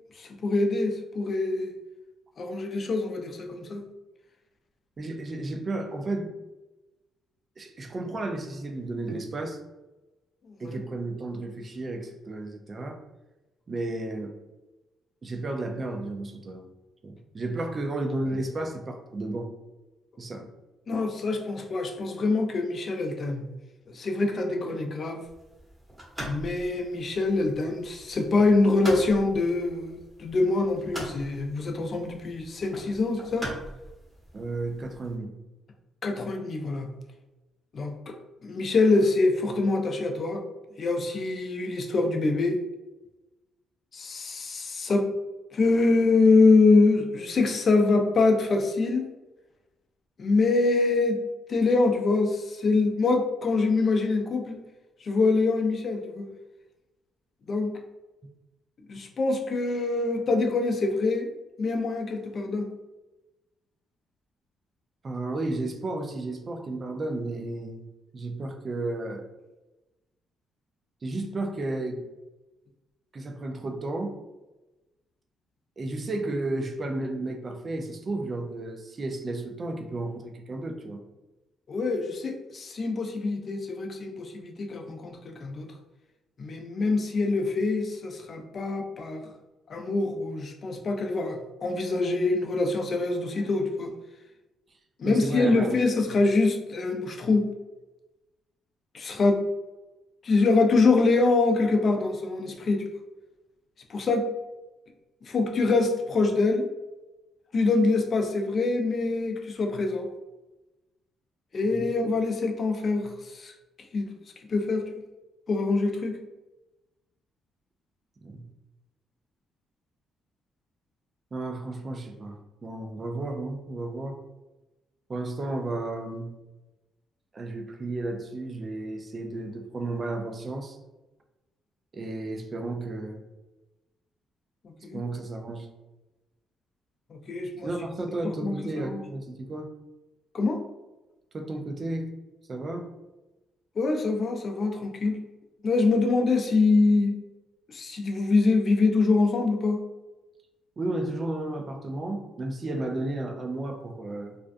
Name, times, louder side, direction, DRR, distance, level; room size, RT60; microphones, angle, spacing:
voice 1, 0.2-1.7 2.4-3.8 10.6-10.8 20.9-23.5 23.9-25.2 26.2-33.5 36.0-36.9 37.7-38.1 38.4-40.4 40.8-42.6 43.9-45.1 45.5-49.1 50.2-51.2 51.5-54.6 55.0-56.3 57.5-57.7 58.9-61.3 61.6-62.7 81.7-85.7 86.4-89.2 89.7-93.9 95.0-97.5 98.9-99.4 100.2-102.9 103.9-104.3 105.2-106.6 107.5-110.1 111.5-113.5 113.9-114.1 114.5-114.9 115.5-116.2 134.6-135.0 137.1-137.7 138.4-139.0 140.3-140.6 143.8-145.2 145.6-147.1 147.7-149.8, left 3 dB, 45° left, 4 dB, 0.4 m, -24 dB
voice 2, 5.0-6.3 7.6-9.6 10.6-13.0 13.7-14.3 15.2-16.6 17.0-19.5 20.2-20.5 34.3-35.3 65.0-67.8 68.1-69.3 71.0-72.0 73.1-74.2 75.8-81.0 95.0-95.8 111.6-111.9 118.2-118.5 121.3-122.4 122.6-124.2 125.1-126.3 127.3-130.8 131.9-133.2 134.9-135.7 137.6-139.7 141.3-142.1 142.5-142.9 150.8-154.4, right 2 dB, 35° right, 4 dB, 0.4 m, -33 dB
sound 1, 25.2-35.2, equal, 5° right, 0.9 m, -43 dB
2.4 x 2.2 x 2.5 m, 1.1 s
cardioid pair, 90°, 0 cm